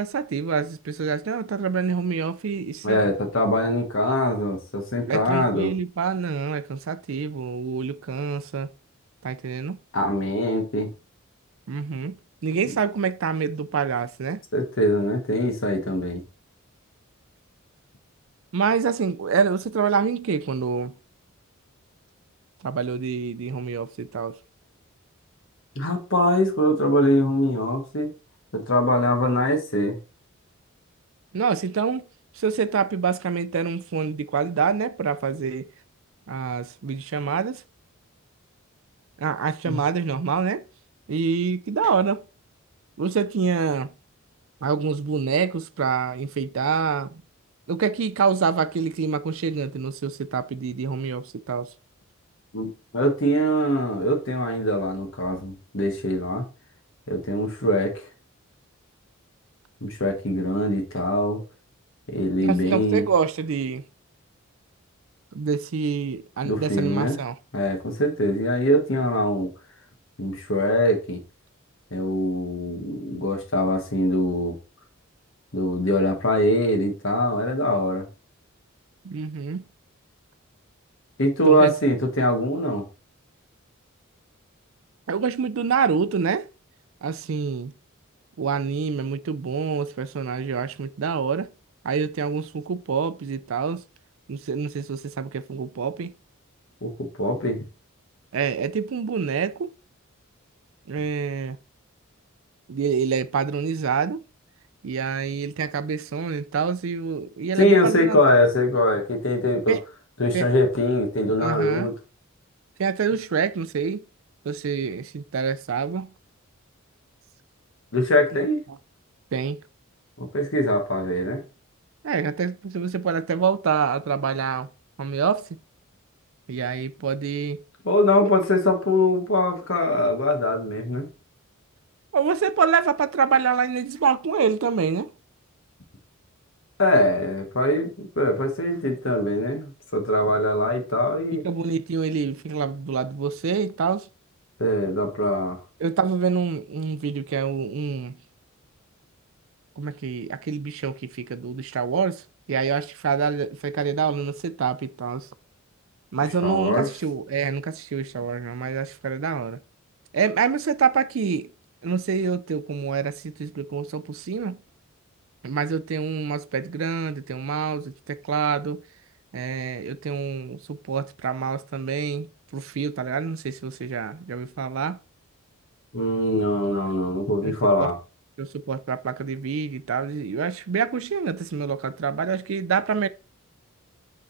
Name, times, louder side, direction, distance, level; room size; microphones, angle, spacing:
voice 1, 0.0-3.0 5.1-8.7 9.2-9.8 11.7-12.2 12.4-14.4 18.5-20.9 22.6-24.4 31.3-32.0 32.4-35.7 36.3-37.6 39.2-40.6 41.1-42.2 43.0-43.9 44.6-47.2 47.7-51.7 62.4-63.8 65.3-67.3 79.0-79.6 81.5-81.7 85.1-86.5 87.0-87.7 88.4-91.5 91.8-93.8 94.3-96.1 98.3-99.7 100.9-101.6 102.7-104.2 104.8-108.2 109.7-109.8 110.3-110.5 111.4-111.9 112.8-114.0 114.5-116.1 119.3-119.6 122.0-124.7 125.0-125.5 126.5-127.6 132.1-135.1 141.3-144.1 145.8-148.2 149.8-152.2 152.5-155.3 156.1-159.6 160.1-161.5 161.8-164.6 165.4-168.8 169.3-172.3 172.5-175.0 177.4-177.9 178.4-183.1, right 6 dB, 70° right, 0.4 m, -26 dB
voice 2, 2.8-5.7 9.9-10.9 14.5-16.2 25.7-28.1 28.5-30.0 39.7-39.8 52.5-56.5 57.1-58.1 59.8-61.4 62.1-63.0 66.4-67.2 67.5-69.5 70.2-71.2 71.9-74.5 75.5-78.1 81.2-82.8 96.8-97.6 107.6-109.8 110.2-111.9 117.9-118.6 120.2-121.4 127.8-131.1 136.8-141.4 144.6-145.6 156.4-156.9 175.9-178.0, left 1 dB, 65° left, 1.4 m, -22 dB
6.5 x 3.8 x 4.2 m
head